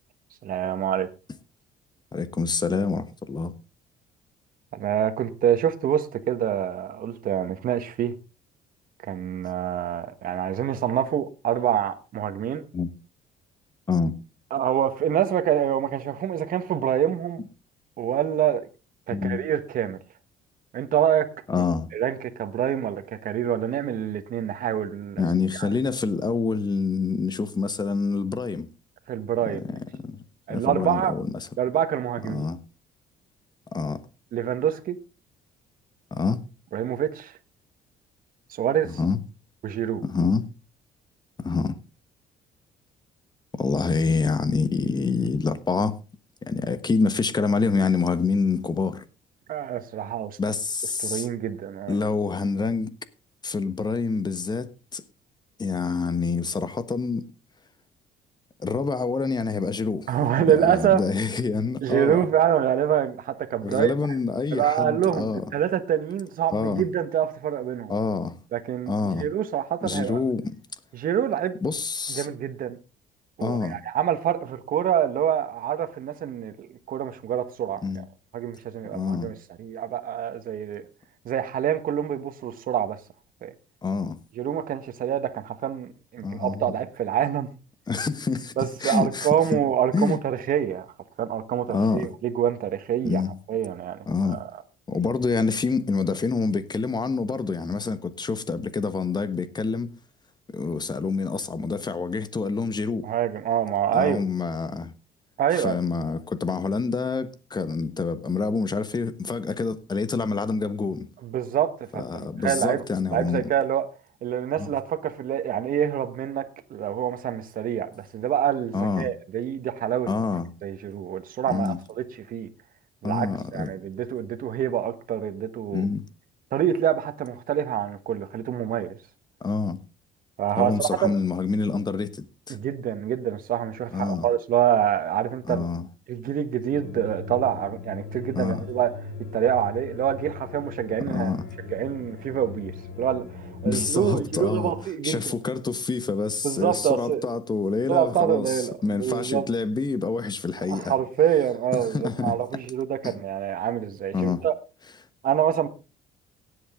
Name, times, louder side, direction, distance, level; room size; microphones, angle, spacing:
voice 1, 0.4-1.1 4.7-8.1 9.1-12.6 14.5-17.4 18.0-18.7 19.1-20.0 20.7-21.3 21.9-25.2 25.6-25.7 29.1-29.6 30.5-31.1 31.6-32.4 34.3-35.0 36.7-37.3 38.5-39.0 39.6-40.0 49.5-50.4 51.0-51.9 60.1-61.0 61.8-63.9 64.5-67.9 68.5-70.2 70.9-71.6 72.2-72.8 73.4-77.8 78.3-80.8 81.2-83.0 83.4-83.5 84.4-87.5 88.6-90.8 91.2-93.2 93.5-94.0 94.3-94.5 103.0-104.2 105.4-105.8 111.2-112.8 113.1-113.9 114.2-120.1 120.6-121.7 122.3-122.5 123.0-123.3 123.5-125.9 126.5-128.9 130.4-131.1 132.5-135.7 136.1-138.9 139.3-141.3 141.6-142.7 143.0-145.3 146.4-147.2 147.9-149.4 150.7-154.5 155.2-155.7, right 10 dB, 55° right, 1.3 m, -26 dB
voice 2, 2.1-3.5 12.7-12.9 13.9-14.1 19.1-19.4 21.5-21.9 25.2-28.7 29.5-30.2 30.5-31.5 32.3-32.6 33.7-34.0 36.1-36.4 38.8-39.2 40.0-40.4 41.4-41.7 43.5-46.0 46.5-49.0 50.4-51.3 51.9-52.9 53.4-55.0 55.6-57.2 58.6-60.1 60.4-62.2 63.6-65.4 66.5-66.9 67.9-68.4 68.9-69.3 69.8-70.5 71.6-72.3 73.4-73.8 77.8-78.1 78.9-79.3 83.8-84.2 86.2-86.6 87.9-89.6 89.9-90.2 91.7-92.1 93.0-93.3 94.1-94.4 94.9-99.9 100.5-103.1 103.9-104.9 105.5-111.1 112.0-113.5 114.6-114.7 118.7-119.1 120.1-120.5 121.5-121.8 123.0-123.7 125.7-126.0 129.4-129.8 130.6-132.6 133.9-134.3 135.5-135.9 138.3-138.7 141.1-141.4 143.6-144.7 145.0-150.9 151.7-152.4 153.0-153.2 154.1-154.4, left 4 dB, 25° left, 1.2 m, -27 dB
sound 1, 136.7-144.8, left 4 dB, 80° left, 4.2 m, -39 dB
17.0 x 8.0 x 3.7 m
cardioid pair, 110°, 17 cm